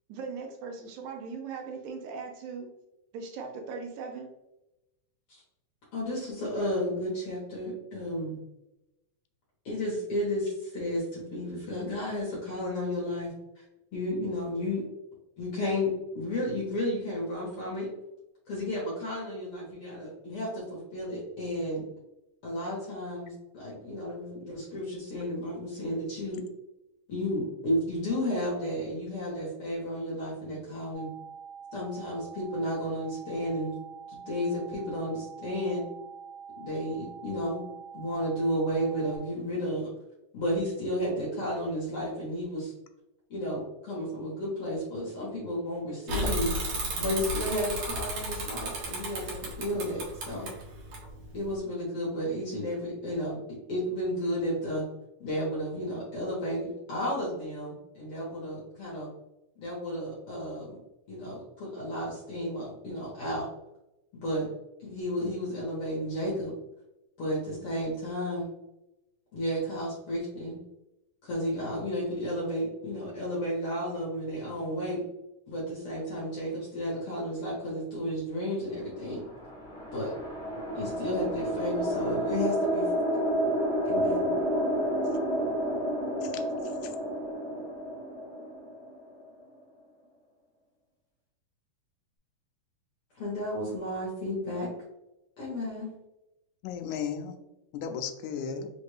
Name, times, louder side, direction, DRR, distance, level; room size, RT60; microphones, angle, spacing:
voice 1, 0.1-2.7 3.1-4.3, right 5 dB, 80° right, 3 dB, 1.9 m, -39 dB
voice 2, 5.9-8.4 9.6-13.6 13.9-14.8 15.4-15.9 16.1-17.9 18.5-21.8 22.4-26.4 27.1-31.1 31.7-33.7 34.1-35.8 36.6-37.6 37.9-39.9 40.3-42.7 43.3-46.5 47.0-50.5 51.3-53.4 53.7-54.8 55.2-59.1 59.6-60.8 61.1-63.5 64.2-64.5 64.8-66.5 67.2-68.5 69.3-70.6 71.2-75.0 75.5-79.2 79.9-80.1 80.7-82.9 83.9-84.3 93.2-94.7 95.4-95.9, equal, 55° left, -6 dB, 1.7 m, -32 dB
sound 1, 30.9-39.2, right 7 dB, 45° right, 1.1 m, -45 dB
Bicycle / Mechanisms, 46.1-51.5, right 1 dB, 60° right, 1.9 m, -33 dB
Wind space howling effect, 79.0-89.4, equal, 35° left, 1.0 m, -30 dB
voice 3, 96.6-97.4 97.7-98.7, left 7 dB, 85° left, 5 dB, 1.7 m, -35 dB
5.2 x 2.6 x 3.2 m, 0.93 s
omnidirectional pair, 3.8 m